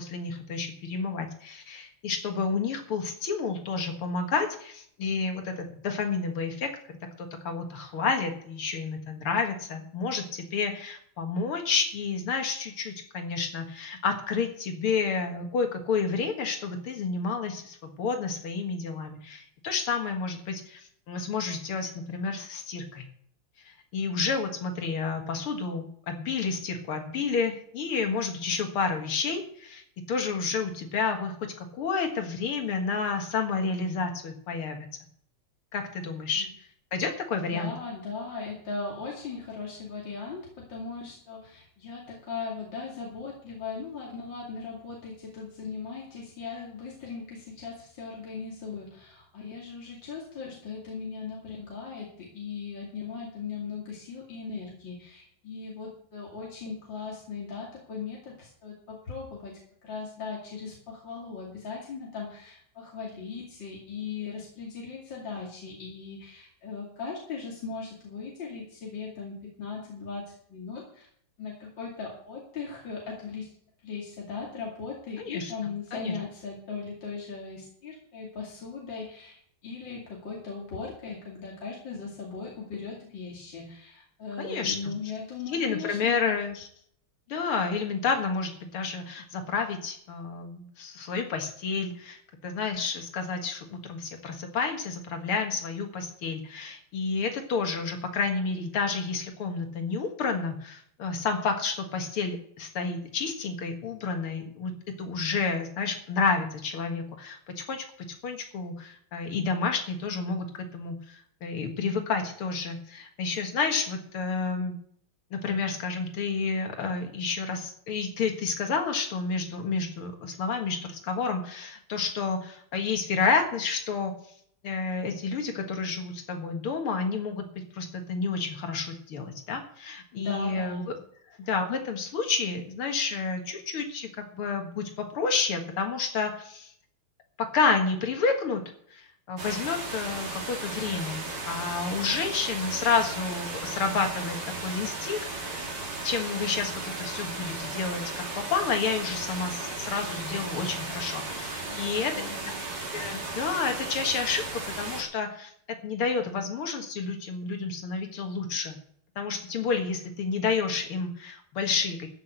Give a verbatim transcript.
после них это еще перемывать. И чтобы у них был стимул тоже помогать. И вот этот дофаминовый эффект, когда кто-то кого-то хвалит, и еще им это нравится, может тебе помочь и, знаешь, чуть-чуть, конечно, открыть тебе кое-какое время, чтобы ты занималась свободно своими делами. И то же самое, может быть, сможешь сделать, например, со стиркой. И уже вот смотри, посуду отбили, стирку отбили, и, может быть, еще пару вещей, и тоже уже у тебя хоть какое-то время на самореализацию появится. Как ты думаешь, пойдет такой вариант? Да, да, это очень хороший вариант, потому что я такая вот, да, заботливая. Ну ладно, ладно, работайте тут, занимайтесь, я быстренько сейчас все организую. А я же уже чувствую, что это меня напрягает и отнимает у меня много сил и энергии. И вот э, очень классный, да, такой метод стоит попробовать как раз, да, через похвалу. Обязательно там похвалить и распределить задачи. И э, каждый же сможет выделить себе там пятнадцать-двадцать минут на какой-то отдых, э, отвлечь- отвлечься, да, от работы и Конечно, там конечно. заняться то ли той же стиркой, посудой или какой-то уборкой, когда каждый за собой уберет вещи. Э, Конечно. Ну, я думаю, Или, конечно. например, да, элементарно, может быть, даже заправить а, свою постель, когда, знаешь, сказать, что утром все просыпаемся, заправляем свою постель. И это тоже уже, по крайней мере, даже если комната не убрана, а, сам факт, что постель стоит чистенькой, убранной, вот это уже, знаешь, нравится человеку. Потихонечку, потихонечку а, и домашние тоже могут к этому э, привыкать тоже. А еще, знаешь, вот эм, например, скажем, ты э, еще раз, и ты, ты сказала, что между, между словами, между разговором, то, что есть вероятность, что э, эти люди, которые живут с тобой дома, они могут быть просто это не очень хорошо делать, да? И Да, э, да. в- да, в этом случае, знаешь, э, чуть-чуть как бы будь попроще, потому что пока они привыкнут, а, возьмет э, какое-то время. А у женщин сразу срабатывает такой инстинкт, чем вы сейчас вот это все будете делать как попало, я уже сама с- сразу сделаю очень хорошо. И это, э, да, это чаще ошибка, потому что это не дает возможности людям, людям становиться лучше. Потому что, тем более, если ты не даешь им большие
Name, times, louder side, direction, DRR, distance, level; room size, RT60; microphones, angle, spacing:
voice 1, 0.0-6.7 7.2-23.1 23.6-34.9 35.7-36.5 36.9-37.7 75.2-75.5 75.9-76.2 84.4-84.9 85.5-86.7 87.3-104.7 105.0-107.8 108.2-114.7 115.3-124.1 124.6-127.5 127.7-130.8 131.4-136.7 137.4-138.6 138.9-144.4 144.6-145.2 145.5-145.7 146.0-152.1 152.4-152.5 152.9-155.5 155.8-158.8 159.2-162.1, left 5 dB, 90° left, 4 dB, 2.6 m, -30 dB
voice 2, 37.3-71.1 71.4-73.5 73.8-86.4 130.1-130.9 151.7-152.5, left 5 dB, 60° left, -3 dB, 3.2 m, -38 dB
sound 1, 139.4-155.0, right 3 dB, 50° right, 2.9 m, -35 dB
14.5 x 5.9 x 8.0 m, 0.64 s
omnidirectional pair, 2.3 m